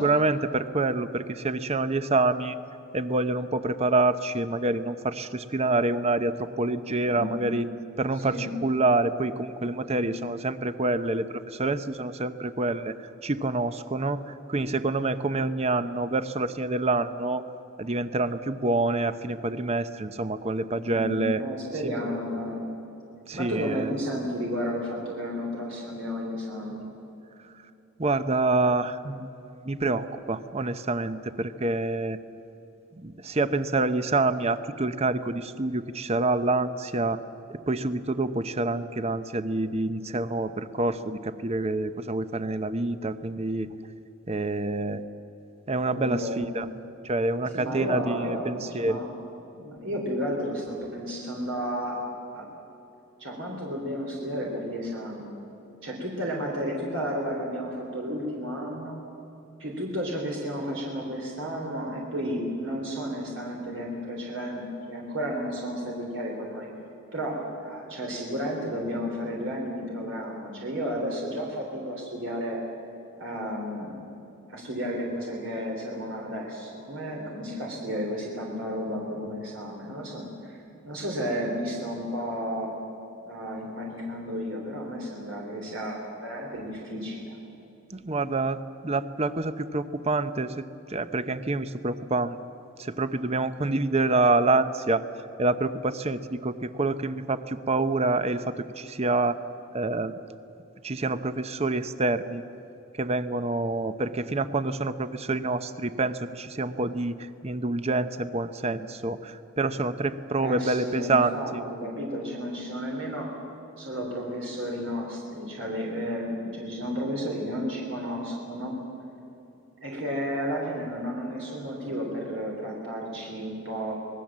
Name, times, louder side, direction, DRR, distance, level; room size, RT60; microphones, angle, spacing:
voice 1, 0.0-2.6 2.9-7.7 8.0-13.0 13.2-17.4 17.8-21.4 23.3-23.9 28.0-29.3 29.6-32.2 32.9-37.2 37.5-43.7 44.3-45.0 45.7-46.7 47.0-49.0 87.9-90.6 90.9-92.4 92.8-95.0 95.4-99.4 99.7-100.1 100.8-102.4 103.0-111.6, right 2 dB, 30° right, 12 dB, 0.7 m, -27 dB
voice 2, 7.0-7.5 8.2-8.5 9.9-10.2 20.9-22.7 23.4-26.8 45.8-46.6 47.5-49.1 49.6-52.0 52.3-52.5 53.2-55.3 55.8-59.0 59.6-64.6 64.9-66.7 67.1-72.6 73.2-74.0 74.5-80.6 80.8-82.7 83.2-87.4 110.4-113.3 113.8-118.8 119.8-124.0, equal, 70° right, -1 dB, 3.6 m, -32 dB
26.0 x 19.5 x 7.4 m, 2.9 s
head